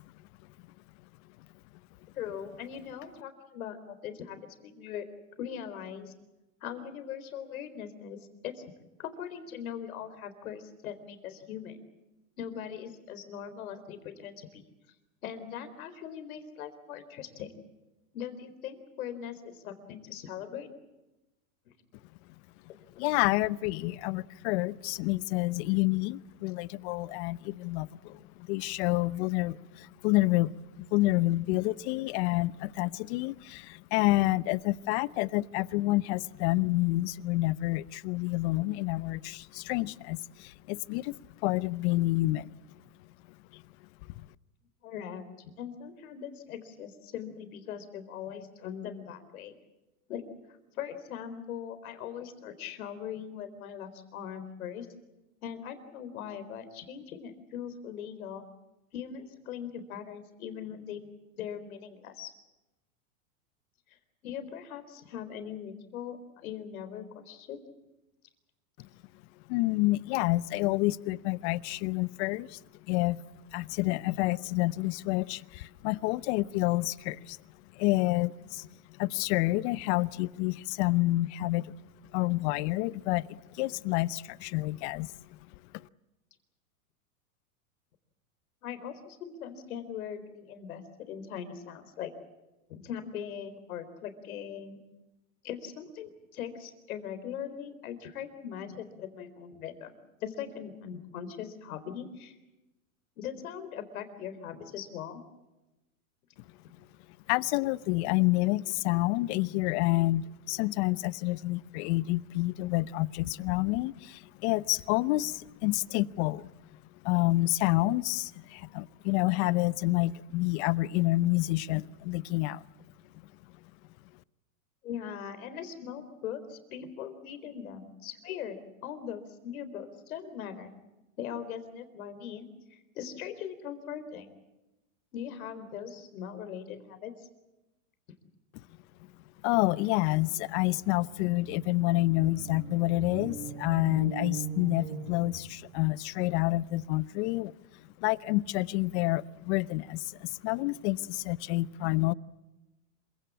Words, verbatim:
True. And you know, talking about all these habits make me re- realize how universal weirdness is. It's comforting to know we all have quirks that make us human. Nobody is as normal as they pretend to be. And that actually makes life more interesting. Don't you think weirdness is something to celebrate? Yeah, I agree. Our quirks makes us unique, relatable, and even lovable. They show vulner- vulner- vulnerability and authenticity, and the fact that that everyone has them means we're never truly alone in our tr- strangeness. It's a beautiful part of being a human. Correct. And some habits exist simply because we've always done them that way. Like, for example, I always start showering with my left arm first, and I don't know why, but changing it feels illegal. Humans cling to patterns even when they they're meaningless. Do you perhaps have any ritual you never question? Hmm, yes, I always put my right shoe in first. If accident, if I accidentally switch, my whole day feels cursed. It's absurd how deeply some habit are wired, but it gives life structure, I guess. I also sometimes get weirdly invested in tiny sounds like tapping or clicking. If something ticks irregularly, I try to match it with my own rhythm. It's like an unconscious hobby. Does sound affect your habits as well? Absolutely, I mimic sound I hear and sometimes accidentally create a beat with objects around me. It's almost instinctual. Um, sounds, you know, habits might be our inner musician leaking out. Yeah, and I smell books before reading them. It's weird. Old books, new books, doesn't matter. They all get sniffed by me. It's strangely comforting. Do you have those smell related habits? Oh, yes, I smell food even when I know exactly what it is, and I sniff clothes sh- uh, straight out of the laundry, like I'm judging their worthiness. Smelling things is such a primal.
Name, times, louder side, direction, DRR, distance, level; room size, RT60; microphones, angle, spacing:
voice 1, 2.1-5.1 5.4-6.1 6.6-8.6 9.0-11.8 12.4-14.6 15.2-17.5 18.1-20.7 44.8-49.5 50.1-50.2 50.7-54.9 55.4-58.4 58.9-62.3 63.9-64.0 64.2-67.6 88.6-92.1 92.7-94.8 95.4-99.9 100.2-102.4 103.2-105.2 124.8-130.7 131.2-134.3 135.1-137.3, left 8 dB, 75° left, 10 dB, 4.2 m, -40 dB
voice 2, 23.0-30.5 30.8-41.2 41.4-42.5 43.5-43.6 44.2-44.3 69.5-72.6 72.9-73.2 73.5-77.4 77.8-78.7 79.0-81.7 82.1-85.1 107.3-116.5 117.0-122.6 139.4-147.5 148.0-152.1, left 19 dB, 50° left, 19 dB, 0.8 m, -28 dB
sound 1, 140.4-140.5 140.8-145.9, right 6 dB, 70° right, 4.0 m, -41 dB
27.5 x 17.0 x 8.7 m, 1.0 s
hypercardioid pair, 120°, 43 cm